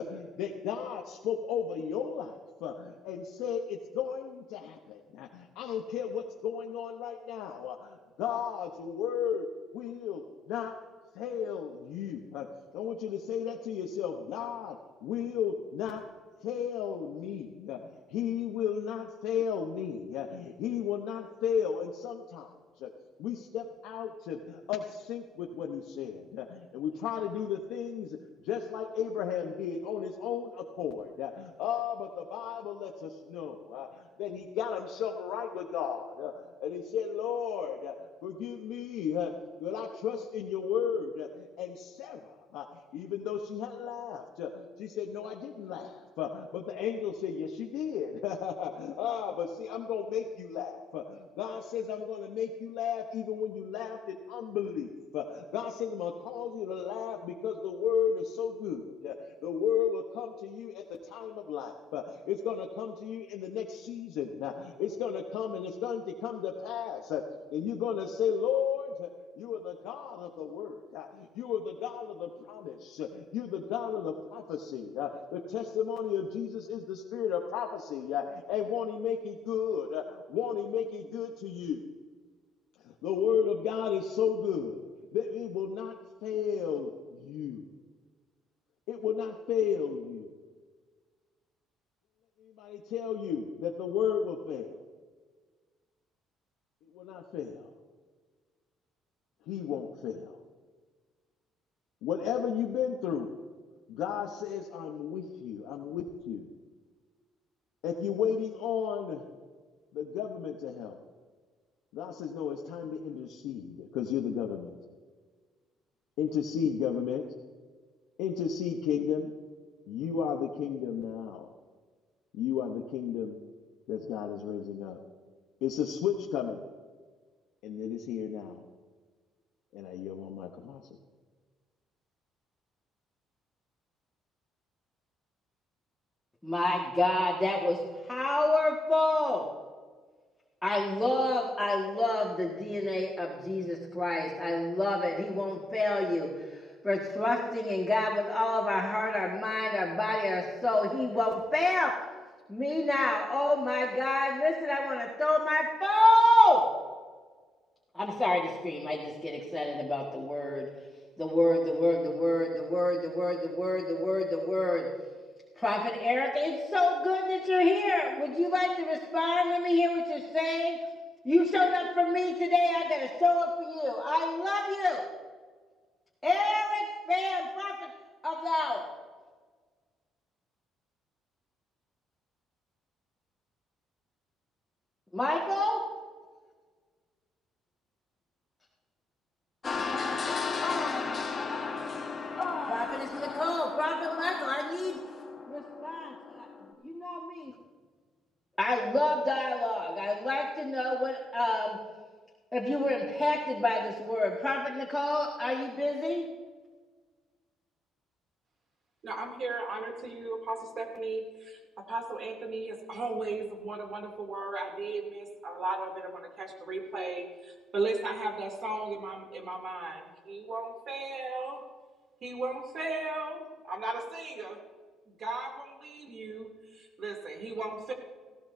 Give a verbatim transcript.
that God spoke over your life and said it's going to happen. I don't care what's going on right now. God's word will not fail you. I want you to say that to yourself. God will not fail me. He will not fail me. He will not fail. And sometimes we step out of sync with what he said, and we try to do the things just like Abraham did on his own accord. Uh, but the Bible lets us know uh, that he got himself right with God. Uh, and he said, Lord, forgive me uh, that I trust in your word. And Sarah, Uh, even though she had laughed, uh, she said, no, I didn't laugh. Uh, but the angel said, yes, you did. uh, but see, I'm going to make you laugh. Uh, God says, I'm going to make you laugh even when you laughed in unbelief. Uh, God says, I'm going to cause you to laugh because the word is so good. Uh, the word will come to you at the time of life. Uh, it's going to come to you in the next season. Uh, it's going to come and it's going to come to pass. Uh, and you're going to say, Lord, you are the God of the word. Uh, you are the God of the promise. Uh, you're the God of the prophecy. Uh, the testimony of Jesus is the spirit of prophecy. Uh, and won't he make it good? Uh, won't he make it good to you? The word of God is so good that it will not fail you. It will not fail you. Don't let anybody tell you that the word will fail. It will not fail. He won't fail. Whatever you've been through, God says, I'm with you. I'm with you. If you're waiting on the government to help, God says, no, it's time to intercede because you're the government. Intercede, government. Intercede, kingdom. You are the kingdom now. You are the kingdom that God is raising up. It's a switch coming, and it is here now. And I yield on my apostle. My God, that was powerful. I love, I love the D N A of Jesus Christ. I love it. He won't fail you. For trusting in God with all of our heart, our mind, our body, our soul. He won't fail me now. Oh my God. Listen, I want to throw my phone. I'm sorry to scream. I just get excited about the word. The word, the word, the word, the word, the word, the word, the word, the word. Prophet Eric, it's so good that you're here. Would you like to respond? Let me hear what you're saying. You showed up for me today. I got to show up for you. I love you. Eric Span, prophet of the hour. Michael? Prophetess Nicole, Prophet Michael, I need response. You know me. I love dialogue. I'd like to know what, um, if you were impacted by this word. Prophet Nicole, are you busy? No, I'm here. Honor to you, Apostle Stephanie. Apostle Anthony has always won a wonderful word. I did miss a lot of it. I'm going to catch the replay. But listen, I have that song in my in my mind. He won't fail. He won't fail. I'm not a singer. God won't leave you. Listen, he won't fail.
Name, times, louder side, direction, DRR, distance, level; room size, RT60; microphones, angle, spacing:
voice 1, 0.0-9.5 9.7-10.8 11.1-12.5 12.7-14.8 15.0-16.0 16.4-22.5 22.8-22.9 23.2-28.2 28.4-37.9 38.2-39.3 39.6-67.2 67.5-69.1 69.4-81.8 82.8-84.9 85.1-86.0 86.2-87.6 88.9-90.3 92.4-94.8 96.9-97.7 99.5-100.4 102.0-103.3 103.9-106.5 107.8-109.2 109.9-111.0 111.9-114.7 116.2-117.3 118.2-119.3 119.9-121.5 122.3-123.4 123.9-125.0 125.6-126.7 127.6-128.6 129.7-130.8, left 8 dB, 85° left, 1 dB, 0.9 m, -34 dB
voice 2, 136.4-137.8 138.1-139.4 140.6-146.3 146.8-151.9 152.5-156.6 157.9-160.7 161.2-164.9 165.6-170.8 171.2-175.0 176.2-177.9 178.2-178.9 185.1-185.8 192.7-195.0 195.5-196.5 196.8-197.5 198.6-201.8 202.5-206.2, left 2 dB, 10° left, -3 dB, 1.8 m, -28 dB
sound 1, 189.6-196.7, left 4 dB, 30° left, 1.7 m, -34 dB
voice 3, 209.0-211.6 211.9-221.7 222.2-224.6 225.1-227.9, right 2 dB, 50° right, 2 dB, 2.8 m, -36 dB
17.5 x 16.0 x 2.7 m, 1.5 s
cardioid pair, 105°, 0 cm